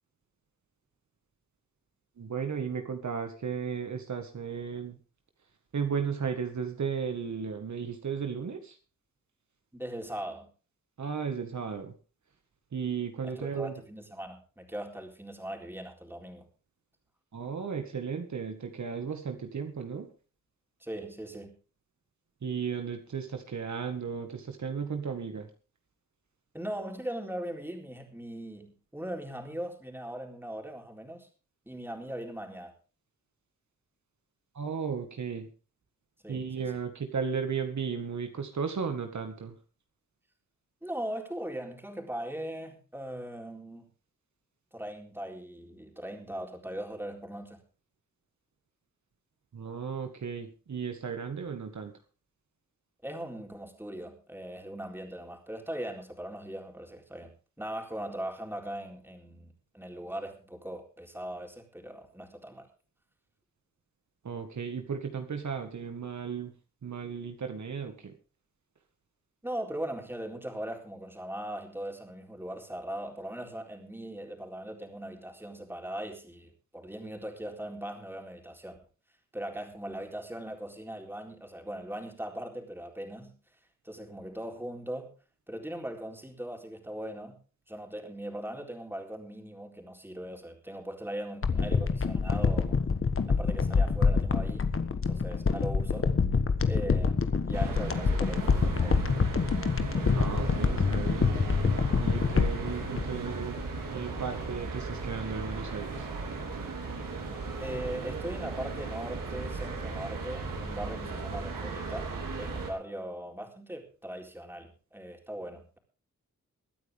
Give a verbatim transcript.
Bueno, y me contabas que estás en, en Buenos Aires desde el, ¿me dijiste desde el lunes? Desde el sábado. Ah, desde el sábado. ¿Y cuándo te Estuve todo este devuelves? fin de semana. Me quedo hasta el fin de semana que viene, hasta el domingo. Oh, excelente, te quedas bastante tiempo, ¿no? Sí, sí, sí. ¿Y dónde te estás quedando? ¿Te estás quedando con tu amiga? No, me estoy quedando en un Airbnb. Mi, mi- uno de mis amigos viene ahora en una hora más o menos. Y mi amiga viene mañana. Oh, ok. Sí, ¿Y sí, sí. eh, qué tal el Airbnb? ¿Muy costoso o no tanto? No, estuvo bien. Creo que pagué em, treinta y treinta o treinta y dos dólares por noche. Oh, ok. ¿Y está grande o no tanto? Es un como estudio, eh, es de un ambiente nomás. Pero está bien, o sea, para unos días me parece que está bien. Nada más que bueno, trabajando acá en, en, en el lugar es un poco pesado a veces, pero no está tan mal. Ok, ¿y por qué tan pesado? ¿Tiene mal, mal internet o qué? No, pero bueno, imagínate, muchas horas como con llamadas y todo eso en el mismo lugar cerrado. Por lo menos yo en mi departamento tengo una habitación separada y si por diez minutos quiero estar en paz me voy a mi habitación. Pero acá es como la habitación, la cocina, el baño, o sea, bueno, el baño está aparte, pero apenas. Entonces como que todo junto. Pero tiene un balconcito, así que está bueno. Yo no te- en mi departamento tengo un balcón mínimo que no sirve, o sea, tengo puesto el aire, aire acondicionado, la parte que sale afuera la tengo ahí, entonces no lo uso. Eh, y a este balconcito lo uso, entonces está bueno. Ah, ok, está bien. ¿Y en qué, en qué eh, parte te estás quedando en Buenos Aires? Eh, estoy en la parte norte, centro-norte, en un barrio que se llama Recoleta. Es un barrio bastante tradicional, eh, está bueno.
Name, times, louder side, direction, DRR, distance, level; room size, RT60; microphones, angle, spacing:
voice 1, 2.2-5.0 5.7-8.8 11.0-11.9 12.7-13.7 17.3-20.1 22.4-25.5 34.5-35.5 36.3-39.6 49.5-51.9 64.2-66.5 66.8-68.1 100.1-101.4 102.0-103.6 103.9-106.1, right 6 dB, 60° right, 6 dB, 2.0 m, -35 dB
voice 2, 9.7-10.5 13.2-16.5 20.8-21.5 26.5-31.3 31.7-32.7 36.2-36.7 40.8-43.9 44.7-47.6 53.0-57.3 57.6-62.7 69.4-78.8 79.3-83.3 83.8-85.1 85.5-87.4 87.7-92.8 93.2-94.7 95.0-96.1 96.7-99.0 107.6-112.1 112.4-115.8, right 1 dB, 5° right, 2 dB, 4.1 m, -39 dB
sound 1, 91.4-103.9 104.2-104.3, left 5 dB, 40° left, 1.4 m, -26 dB
Mall Distant Music, 97.5-112.7, right 3 dB, 90° right, 4.0 m, -36 dB
23.0 x 9.4 x 3.7 m, 0.36 s
cardioid pair, 85°, 32 cm